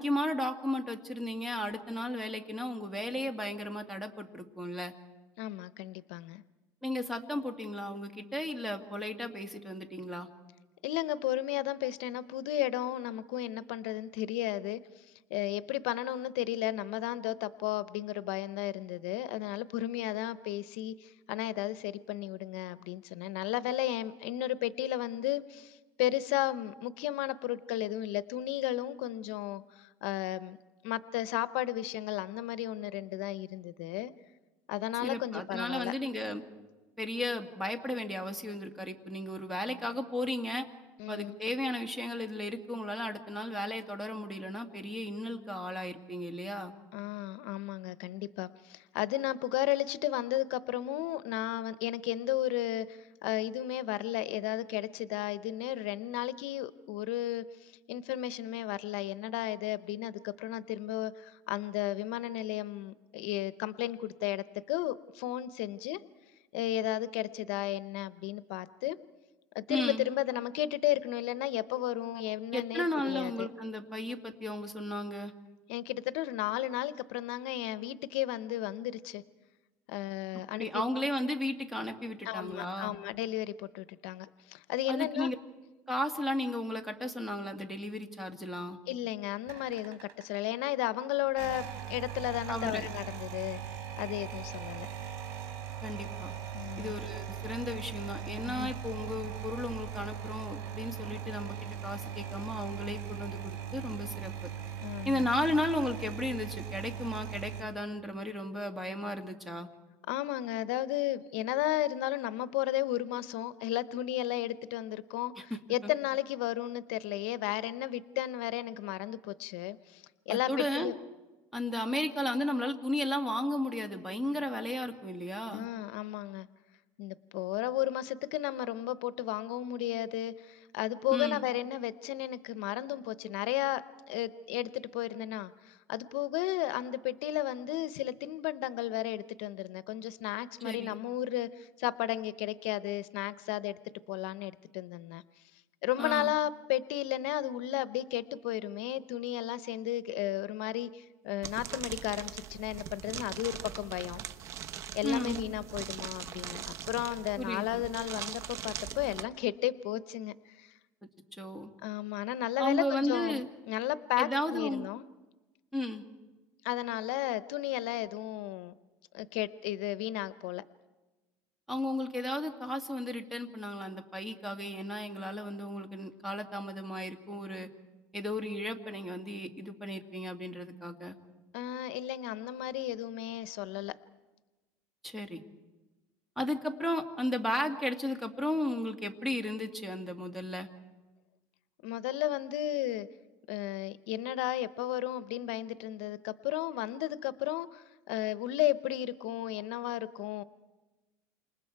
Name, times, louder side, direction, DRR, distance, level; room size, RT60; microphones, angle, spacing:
voice 1, 0.0-4.9 6.8-10.3 35.0-36.4 37.0-40.6 41.1-46.7 69.7-70.0 72.5-75.3 80.6-83.0 84.9-85.4 85.9-88.8 92.5-92.9 95.8-96.3 96.8-101.6 101.8-104.3 105.1-109.7 115.8-115.9 120.3-120.9 121.5-125.7 131.1-131.4 140.6-141.0 146.0-146.3 155.0-155.4 157.4-157.8 161.4-161.7 162.6-163.5 164.2-164.9 165.7-166.0 171.7-177.7 178.1-181.2 185.0-185.4 186.4-190.7, left 1 dB, 5° right, 5 dB, 1.9 m, -34 dB
voice 2, 5.4-6.4 10.8-15.0 15.3-30.6 30.8-34.1 34.7-35.9 41.0-41.4 46.9-66.0 66.5-69.0 69.5-73.5 75.7-79.2 79.9-80.7 82.2-85.3 88.9-93.6 94.0-94.9 96.5-96.9 98.4-98.7 104.8-105.3 110.1-120.9 125.5-126.5 127.0-143.8 144.1-145.2 145.8-154.2 154.9-160.7 161.8-163.4 163.7-165.0 166.6-168.7 169.1-170.6 181.5-183.9 191.8-193.1 193.5-200.4, left 14 dB, 85° left, 15 dB, 0.7 m, -34 dB
sound 1, 89.5-90.6 91.3-107.6, right 9 dB, 65° right, 4.4 m, -40 dB
sound 2, 151.4-159.2, right 9 dB, 50° right, 1.1 m, -41 dB
29.0 x 27.0 x 4.6 m, 1.1 s
cardioid pair, 135°, 6 cm